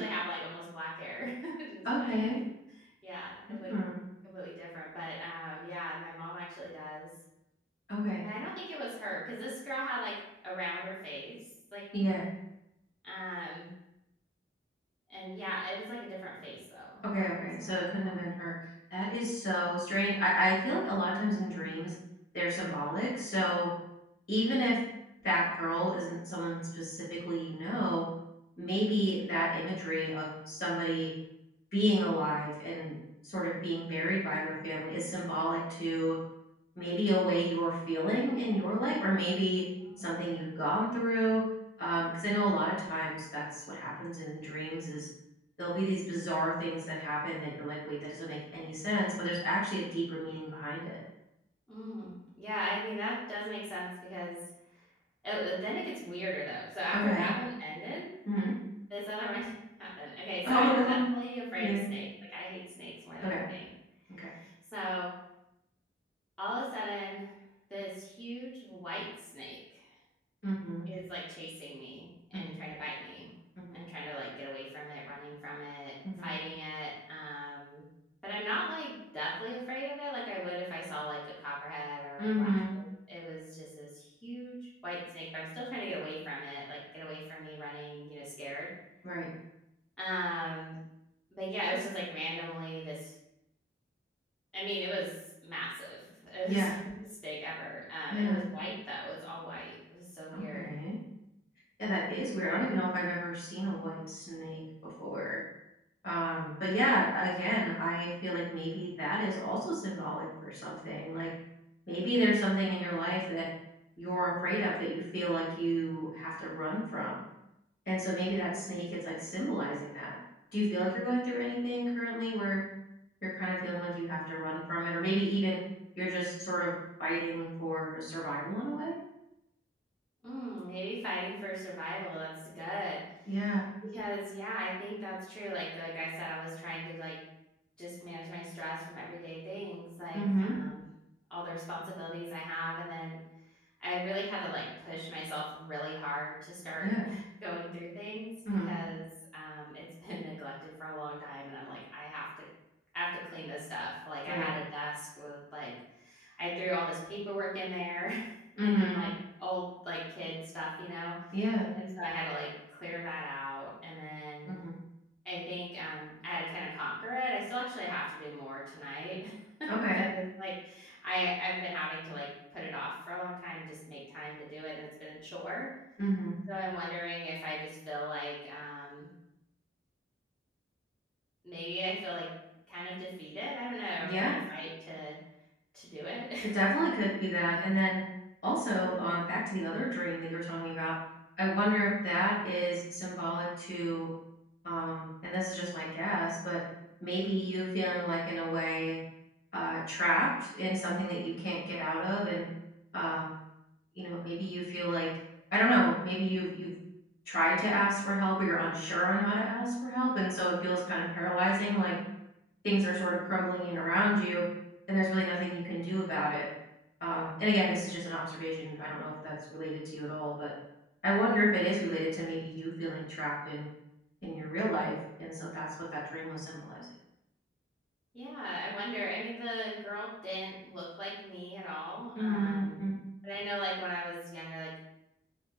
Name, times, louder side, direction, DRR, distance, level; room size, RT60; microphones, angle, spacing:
voice 1, 0.0-2.2 3.0-3.7 4.2-7.1 8.2-10.1 10.4-11.4 11.7-11.9 13.0-13.7 15.1-17.0 17.3-18.1 19.4-19.6 24.4-24.7 39.9-40.1 51.7-54.4 55.2-58.1 58.9-63.7 64.1-65.1 66.4-67.4 67.7-69.1 69.3-69.9 70.9-73.3 73.7-75.9 76.2-77.8 78.2-84.6 84.8-88.7 90.0-90.7 91.3-93.1 94.5-95.1 95.4-96.9 97.2-100.8 118.2-118.5 130.2-133.4 133.9-137.2 137.8-140.8 141.3-143.2 143.8-152.4 152.9-155.7 156.0-158.3 158.6-159.1 159.4-161.3 161.7-164.7 165.2-169.3 169.6-169.7 170.0-175.7 176.5-179.1 181.4-182.3 182.7-185.2 185.7-186.6 188.8-189.0 228.1-232.9 233.2-234.8, equal, 5° left, -10 dB, 0.7 m, -39 dB
voice 2, 1.8-2.4 3.7-3.9 7.9-8.2 11.9-12.3 17.1-18.5 18.9-21.9 22.3-23.7 24.3-24.8 25.2-28.0 28.6-31.1 31.7-32.9 33.2-36.2 36.7-39.6 40.0-41.4 41.8-45.1 45.6-51.0 56.9-57.3 58.3-58.5 60.4-61.1 61.5-61.8 63.2-63.4 64.1-64.3 70.4-70.9 72.3-72.4 73.6-73.8 76.1-76.3 82.2-82.7 89.0-89.3 96.5-96.7 98.1-98.4 100.3-101.0 101.8-105.4 106.0-111.3 111.9-113.5 114.0-117.2 117.9-120.2 120.5-122.6 123.2-125.6 126.0-126.7 127.0-129.0 133.3-133.7 140.1-140.5 146.8-147.1 148.4-148.7 154.3-154.5 158.6-159.0 161.3-161.7 164.4-164.7 169.7-170.0 176.0-176.3 184.0-184.3 186.5-188.0 188.4-190.9 191.4-194.1 194.6-196.6 197.0-199.0 199.5-202.4 202.9-203.3 203.9-205.1 205.5-206.8 207.3-211.9 212.6-214.4 214.9-216.4 217.0-220.5 221.0-223.7 224.2-224.9 225.2-226.9 232.2-232.9, equal, 60° left, -7 dB, 1.3 m, -32 dB
2.7 x 2.6 x 2.3 m, 0.83 s
head